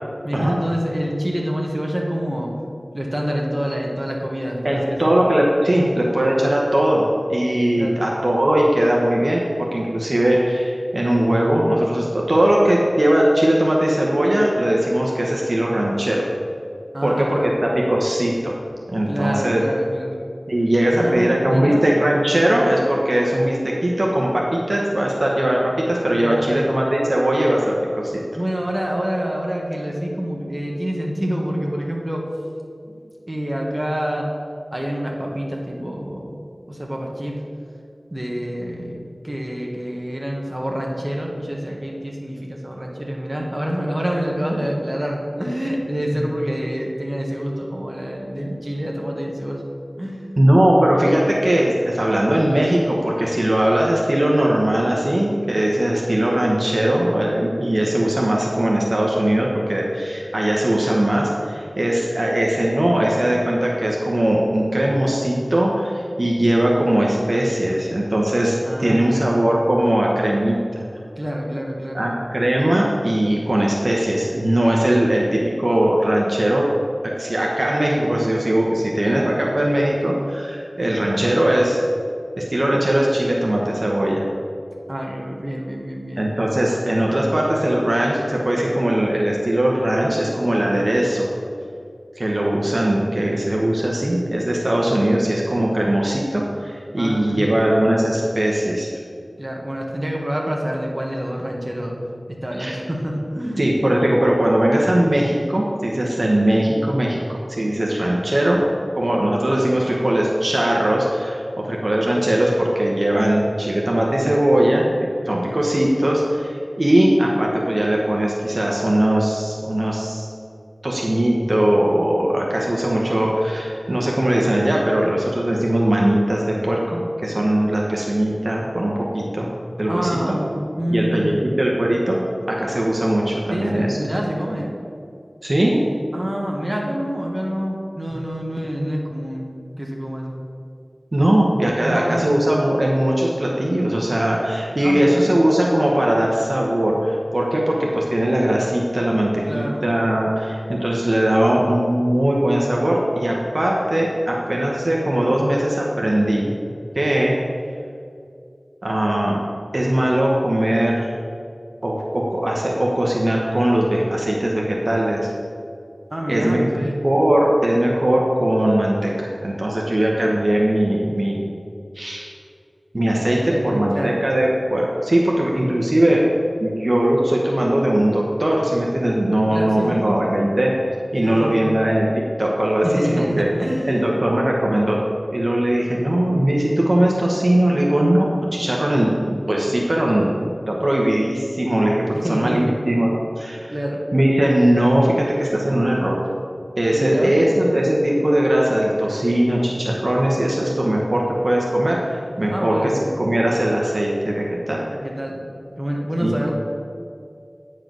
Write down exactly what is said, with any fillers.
Bien, entonces el chile, tomate y cebolla es como lo estándar en toda la, en toda la comida, por así En todo lo decirlo. que le, sí, le puede echar a todo y Claro. a todo y queda muy bien, porque inclusive en un huevo, nosotros esto- todo lo que lleva chile, tomate y cebolla, le decimos que es estilo ranchero. ¿Por qué? Porque Ah, está picosito. claro, Entonces, claro, claro. si llegas a pedir acá un bistec ranchero, es porque es un bistequito con papitas, va a estar, llevar papitas, pero lleva chile, Claro. tomate y cebolla y va a estar picosito. Bueno, ahora, ahora, ahora que lo decís, como que, eh, tiene sentido porque, por ejemplo, eh, acá hay unas papitas tipo, o sea, papas chips, de, que, que eran sabor ranchero. Y yo decía, ¿qué, qué significa sabor ranchero? Y mirá, ahora, me- ahora me lo acabas de aclarar. Debe ser porque tengan ese gusto como la, del chile, la tomate y el cebolla. No, pero fíjate que estás hablando en México, porque si lo hablas de estilo normal así, que es el estilo ranchero, eh, y ese se usa más como en Estados Unidos, porque allá se usa más, es ese no, ese de cuenta que es como un cremosito y lleva como especies, entonces tiene un Ah, sabor como a cremita, claro, claro, claro. a crema y con especies. No es el, el típico ranchero. Si acá en México, pues, si, si si te vienes para acá para el México, el ranchero es, estilo ranchero es chile, tomate, cebolla. Ah, bien, bien, bien, bien. Entonces, en otras partes el ranch, se puede decir como el, el estilo ranch, es como el aderezo, que lo usan, que se usa así, es de Estados Unidos y es como cremosito y lleva Ah, algunas especies. claro. Bueno, tendría que probar para saber de cuál de los dos rancheros está hablando. Sí, por eso digo, pero cuando vengas a México, si dices en México, México, si dices ranchero, como nosotros decimos frijoles charros o frijoles rancheros porque llevan chile, tomate y cebolla, son picositos, y aparte pues ya le pones quizás unos, unos tocinito, o acá se usa mucho, no sé cómo le dicen allá, pero nosotros le decimos manitas de puerco, que son las pezuñitas con un poquito del huesito, Ah, y el pellejito, el mm, cuerito. Acá se usa mucho ¿sí, también se, eso. allá se come? ¿Sí? Ah, mira, acá no, acá no. No, no, no es, no es común que se coma eso. No, y acá, acá se usa mu- en muchos platillos, o sea, y Ah, eso se usa como para dar sabor. ¿Por qué? Porque pues tiene la grasita, la claro. mantequita, entonces le da un muy buen sabor. Y aparte, apenas hace como dos meses aprendí que ah, es malo comer o, o, hacer, o cocinar con los ve- aceites vegetales. Ah, Es mira, no sabía. mejor, es mejor con manteca. Entonces yo ya cambié mi, mi, mi aceite por Eh, claro. manteca de puerco. Sí, porque inclusive yo lo estoy tomando de un doctor, ¿sí me entiendes? No, Claro, no sí, me sí, lo sí. inventé y no Sí, lo sí, vi en, sí. la- en TikTok o algo así, sino que el doctor me recomendó. Y luego le dije, no, me dice, ¿tú comes tocino? Le digo, no, chicharrones, pues sí, pero n- está prohibidísimo. Le dije, porque son malísimos. Claro. Me dice, no, fíjate que estás en un error. Ese, Mira. ese, ese tipo de grasa del tocino, chicharrones y eso es lo mejor que puedes comer, Ah, mejor que bueno. si comieras el aceite vegetal. ¿Qué tal? Qué bueno, bueno Sí. saber.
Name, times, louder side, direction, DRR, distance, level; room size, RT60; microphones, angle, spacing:
voice 1, 0.2-2.5 2.9-5.2 5.8-5.9 7.7-8.0 16.9-17.5 19.1-20.1 20.9-21.9 26.1-26.7 28.3-32.2 33.3-34.3 34.7-36.3 36.7-37.4 38.1-39.0 39.2-49.6 50.0-50.3 68.6-69.3 71.2-72.1 84.9-86.2 97.0-97.7 99.4-102.0 102.3-103.7 114.3-114.7 129.9-131.4 133.5-134.7 136.1-139.5 139.8-140.4 141.8-142.4 144.8-145.3 149.4-149.9 166.1-167.0 173.2-174.1 179.5-180.5 181.2-181.7 182.8-184.2 192.1-192.9 193.7-194.0 196.9-197.5 202.5-202.9 204.9-206.5, equal, 25° right, -1 dB, 1.6 m, -27 dB
voice 2, 4.6-16.3 17.0-18.5 18.9-19.6 20.5-25.6 25.9-28.2 46.1-46.3 50.4-70.8 71.9-76.6 77.2-81.8 82.4-84.2 86.2-91.3 92.2-98.9 102.6-102.8 103.6-107.2 107.5-108.6 108.9-114.9 115.2-120.3 120.8-130.4 130.9-132.2 132.5-134.0 135.4-135.8 141.1-156.5 156.9-157.3 158.8-159.4 159.7-161.1 161.8-165.3 166.3-166.6 167.0-171.4 171.9-172.3 172.9-176.3 176.6-180.7 181.1-183.5 183.9-185.0 185.3-193.1 193.4-193.7 194.1-196.2 196.8-202.9 203.2-204.8 206.2-206.4, right 1 dB, 55° right, -3 dB, 1.1 m, -20 dB
9.2 x 4.8 x 6.1 m, 2.4 s
wide cardioid pair, 55°, 0 cm